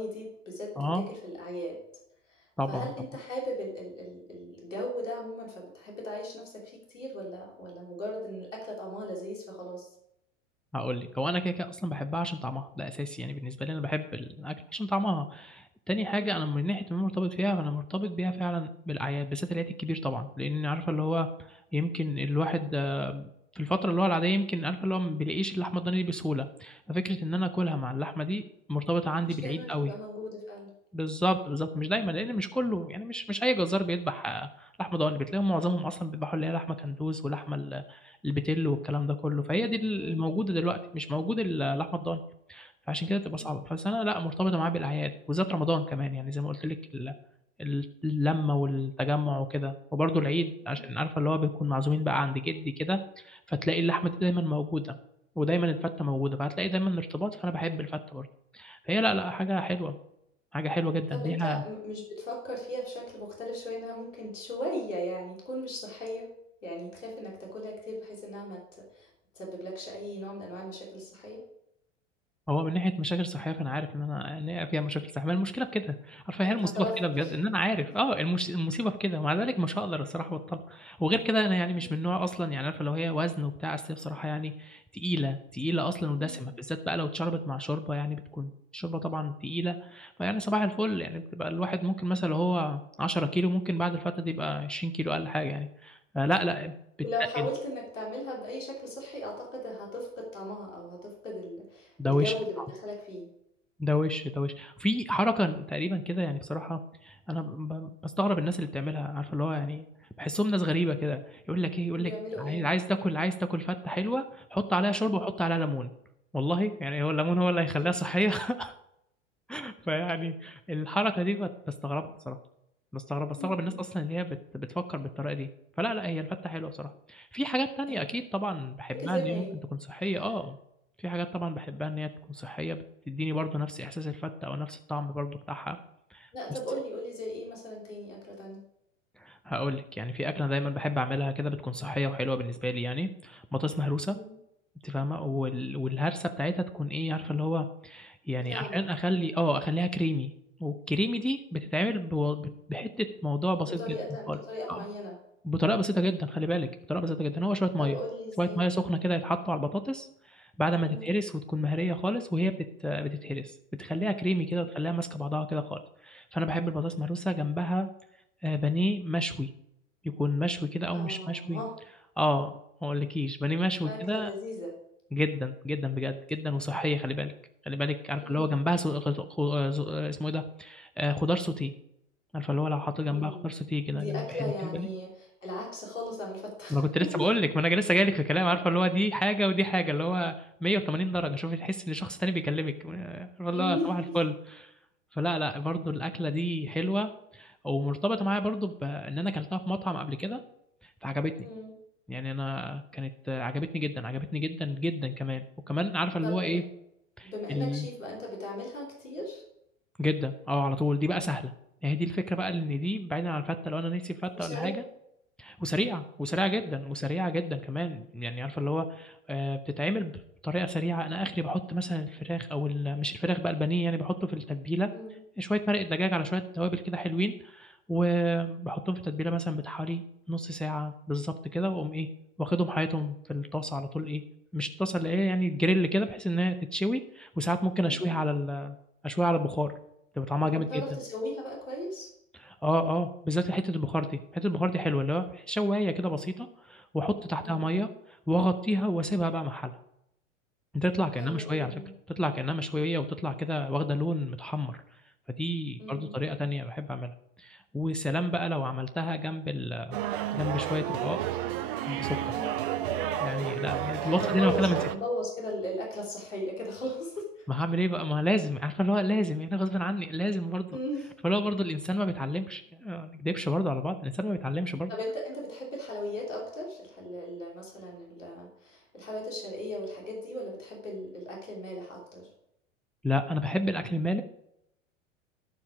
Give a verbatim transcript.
دي بالذات آه. بتتاكل في الأعياد، طبعًا، فهل أنت طبعًا. حابب ال ال ال الجو ده عمومًا فبتحب تعيّش نَفْسك فيه كتير والّا والّا مجرّد إن الأكلة طعمها لذيذ فخلاص؟ هاقول لِك، هو أنا كده، كده أصلًا باحبها عشان طعمها، ده أساسي يعني بالنسبة لي أنا باحب الأكل عشان طعمها. تاني حاجة أنا من ناحية إن أنا مرتبط فيها، فأنا مرتبط بيها فعلًا بالأعياد، بالذات العيد الكبير طبعًا، لإن عارفة اللي هو يمكن الواحد في الفترة اللي هو العادية يمكن عارفة اللي هو ما بيلاقيش اللحمة الضاني دي بسهولة، ففكرة إن أنا آكلها مع اللحمة دي مرتبطة عندي مش بالعيد دايمًا أوي. بتبقى موجودة فعلًا. بالضبط، بالضبط، مش دايمًا، لإن مش كُلّه يعني مش مش أي جزار بيدبح لحمة ضاني، بتلاقيهم معظمهم أصلًا بيدبحوا اللي هي لحمة كندوز ولحمة ال البِتِل والكلام ده كُلّه، فهي دي اللي إمم. موجودة دلوقتي، مش موجود اللحمة الضاني، فعشان كده بتبقى إمم. صعبة. بس أنا لأ، مرتبطة معايا بالأعياد، وبالذات رمضان كمان، يعني زي ما قُلت لِك ال ال اللمة والتجمُّع وكده، وبرضه العيد عشان إمم. عارفة اللي هو بنكون معزومين بقى عند جدي كده، فتلاقي اللحمة دي دايمًا موجودة، ودايمًا الفتة موجودة، فهتلاقي دايمًا ارتباط، فأنا باحب الفتة برضه. فهي لأ، لأ، حاجة حلوة، حاجة حلوة جدًا، طَب أنت ليها م مش بتفكّر فيها بشكل مختلف شوية إنها ممكن شوية يعني تكون مش صحّية؟ يعني تخاف إنّك تاكلها كتير بحيث إنها ما ت تسبب لكش أي نوع من أنواع المشاكل الصحية؟ هو من ناحية مشاكل صحية، فأنا عارف إن أنا إن هي فيها مشاكل صحية، ما هي المشكلة في كده، عارفة هي المصيبة في كده اعترفت. بجد، إن أنا عارف آه، المش المصيبة في كده، ومع ذلك مش هاقدر الصراحة أبطّلها، وغير كده أنا يعني مش من النوع أصلًا يعني عارفة اللي هو هي وزن وبتاع، أصل هي بصراحة يعني تقيلة، تقيلة أصلًا ودسمة، إمم. بالذات بقى لو اتشربت مع شوربة يعني بتكون الشوربة طبعًا تقيلة، فيعني صباح الفل، يعني بتبقى الواحد ممكن مثلًا لو هو عشرة كيلو ممكن بعد الفترة دي يبقى عشرين كيلو أقل حاجة يعني، فلأ، لأ ولو بتتقِّل. حاولت إنّك تعملها بأي شكل صحّي أعتقد هتفقد طعمها أو هتفقد ال ده وِش الجو اللي طبعًا. بتدخّلك فيه. ده وِش، ده وِش. في حركة تقريبًا كده يعني بصراحة أنا ب ب باستغرب الناس اللي بتعملها، عارفة اللي هو يعني باحسّهم ناس غريبة كده، يقول لك إيه، يقول لك بيعملوا عاي إيه؟ عايز تاكل عايز تاكل فتّة حلوة، حُط عليها شوربة إمم. وحُط عليها ليمون. والله! يعني هو الليمون هو اللي هيخلّيها صحّية؟ فيعني الحركة دي بت باستغربها بصراحة، باستغربها، باستغرب الناس إمم. أصلًا اللي هي بت بتفكّر بالطريقة دي، فلا، لأ، هي الفتّة حلوة بصراحة. في حاجات تانية طيب أكيد طبعًا فاكر باحبها إن زي هي ما إيه؟ ممكن تكون صحّية آه، في حاجات طبعًا باحبها إن هي تكون صحّية، بتدّيني برضه نفس إحساس الفتة أو نفس الطعم برضه بتاعها، لأ طَب بس قُل لي، قُل لي زي إيه مثلًا تاني أكلة تانية؟ هاقول لِك، يعني في أكلة دايمًا باحب أعملها كده بتكون صحّية وحلوة بالنسبة لي يعني، بطاطس مهروسة إمم. أنتِ فاهمة، وال والهرسة بتاعتها تكون إيه، عارفة اللي هو يعني عشان ناعمة. أخلّي آه، أخلّيها creamy والcreamy دي بتتعمل بو ب بحتّة موضوع بسيط بطريقة جدًا تان خالص، بطريقة آه، معيّنة. بطريقة بسيطة جدًا خلّي بالِك، بطريقة بسيطة جدًا، هو شوية طَب مَيّة، قُل لي شوية إزاي؟ مَيّة سخنة كده يتحطّوا على البطاطس بعد ما إمم. تتهرس وتكون مهرية خالص وهي بتت بتتهرس، بتخلّيها creamy كده وتخلّيها ماسكة بعضها كده خالص، فأنا باحب البطاطس مهروسة جنبها آآ بانيه مشوي، يكون مشوي كده أو مش مشوي آه. آه، ما أقولكيش، بانيه مشوي أكلة كده لذيذة. جدًا، جدًا بجد، جدًا وصحّية خلّي بالِك، خلّي بالِك عارفة اللي هو إمم. جنبها س غ خ ز اسمه إيه ده، آآ خضار sauté عارفة اللي هو لو حطّيت جنبها خضار إمم. sauté كده دي جنب أكلة حتتين بانيه يعني العكس خالص عن الفتة. ما أنا كنت لسه باقول لِك، ما أنا لسه جاي لِك في الكلام، عارفة اللي هو دي حاجة ودي حاجة، اللي هو مِيّة وتمانين درجة، شوفي تحسّي إن شخص تاني بيكلمِك، عارفة اللي هو صباح الفل. فلأ، لأ، برضه الأكلة دي حلوة ومرتبطة معايا برضه بإن أنا كلتها في مطعم قبل كده، فعجبتني، إمم. يعني أنا كانت عجبتني جدًا، عجبتني جدًا، جدًا كمان، وكمان عارفة اللي هو طَب إيه بما إنّك ال chef بقى أنت بتعملها كتير؟ جدًا، آه على طول، دي بقى سهلة، يعني هي دي الفكرة بقى إن دي بعيدًا عن الفتة، لو أنا نفسي في فتة والّا حاجة وسريعة. وسريعة، وسريعة جدًا، وسريعة جدًا كمان، يعني عارفة اللي هو آآ بتتعمل بطريقة سريعة، أنا آخري باحط مثلًا الفراخ أو ال مش الفراخ بقى البانيه يعني باحطه في التتبيلة، إمم. شوية مرقة دجاج على شوية توابل كده حلوين، وباحطهم في التتبيلة مثلًا بتاع حوالي نُص ساعة بالضبط كده، وأقوم إيه واخدهم حاططهم في الطاسة على طول إيه، مش الطاسة اللي هي يعني الgrill كده بحيث إن هي تتشوي، وساعات ممكن أشويها إمم. على ال أشويها على البخار، بتبقى طعمها جامد وبتعرف جدًا. تسويها بقى كويس؟ آه، آه، بالذات حتّة البخار دي، حتّة البخار دي حلوة، اللي هو شواية كده بسيطة وأحُط تحتها إمم. مَيّة وأغطّيها وأسيبها بقى مع حالها، بتطلع كأنها حلو مشوية على فكرة، أوي. بتطلع كأنها مشوية وتطلع كده واخدة لون متحمّر، فدي برضه إمم. طريقة تانية باحب أعملها، وسلام بقى لو عملتها جنب ال جنب شوية رقاق بسُكّر، يعني لأ لأ الوصفة دي أنا واخدها هنبوّظ من ستي. هنبوّظ كده ال الأكلة الصحية كده خلاص. ما هاعمل إيه بقى، ما لازم، عارفة اللي هو لازم يعني غصبٍ عني، لازم برضه، إمم. فاللي هو برضه الإنسان ما بيتعلّمش، يعني ما نكدبش برضه على بعض، الإنسان ما بيتعلّمش برضه. طَب أنت أنت بتحب الحلويات أكتر؟ الح ال ال مثلًا ال الحلويات الشرقية والحاجات دي والّا بتحب ال الأكل المالح أكتر؟ لأ، أنا باحب الأكل المالح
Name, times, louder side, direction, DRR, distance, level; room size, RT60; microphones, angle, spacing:
voice 1, 0.0-1.8 2.3-2.4 2.7-9.9 16.1-16.4 29.2-30.7 40.0-40.3 43.2-43.5 50.6-50.9 61.1-66.3 66.6-69.1 69.4-71.4 76.4-77.3 81.8-81.9 86.2-86.5 97.0-103.3 111.9-112.7 115.0-115.3 117.8-117.9 123.4-123.7 127.9-128.0 128.9-129.5 130.0-130.1 136.3-138.6 144.1-144.3 148.4-148.8 153.6-155.2 157.8-158.6 160.8-161.1 164.5-164.6 170.9-171.7 173.8-174.8 178.2-178.5 183.1-183.5 183.9-186.8 193.5-193.9 201.4-201.7 206.2-206.6 207.2-209.4 214.3-214.7 224.9-225.2 237.8-238.2 240.4-242.1 247.4-247.7 251.2-251.9 255.8-256.1 262.2-262.6 264.0-267.5 270.7-271.1 274.9-282.3, left 1 dB, 75° left, -1 dB, 3.1 m, -37 dB
voice 2, 2.6-2.9 10.7-23.3 23.6-28.4 28.7-29.9 30.9-42.2 42.5-47.1 47.6-54.9 55.4-58.3 58.5-59.9 60.5-61.6 72.5-96.7 97.4-97.5 102.0-102.7 103.8-109.9 110.2-112.1 112.4-115.9 116.3-118.7 119.5-122.4 122.9-125.5 125.8-129.4 129.7-130.6 131.0-135.8 136.1-136.3 139.2-144.2 144.8-150.3 150.6-154.0 154.3-154.4 154.7-154.9 155.4-158.0 158.4-162.5 162.8-163.5 163.8-167.9 168.4-169.5 170.0-171.6 172.2-174.3 175.1-177.3 177.6-181.7 182.3-184.9 186.7-194.7 195.1-200.4 201.0-201.3 202.1-206.6 207.2-207.9 210.0-211.5 211.8-214.8 215.4-220.1 220.4-224.9 225.4-230.0 230.3-232.1 232.4-234.2 234.5-238.8 239.0-239.7 240.2-241.0 242.4-247.9 248.3-249.7 250.7-251.8 252.2-254.8 255.3-257.1 257.4-260.0 260.3-261.2 261.9-262.3 263.2-264.8 267.5-270.7 271.2-274.9 283.0-284.2, left 1 dB, 5° left, 7 dB, 0.4 m, -30 dB
sound 1, 259.9-265.0, right 11 dB, 45° right, 0.8 m, -31 dB
11.5 x 7.0 x 4.9 m, 0.77 s
figure-of-eight pair, 90°, 37 cm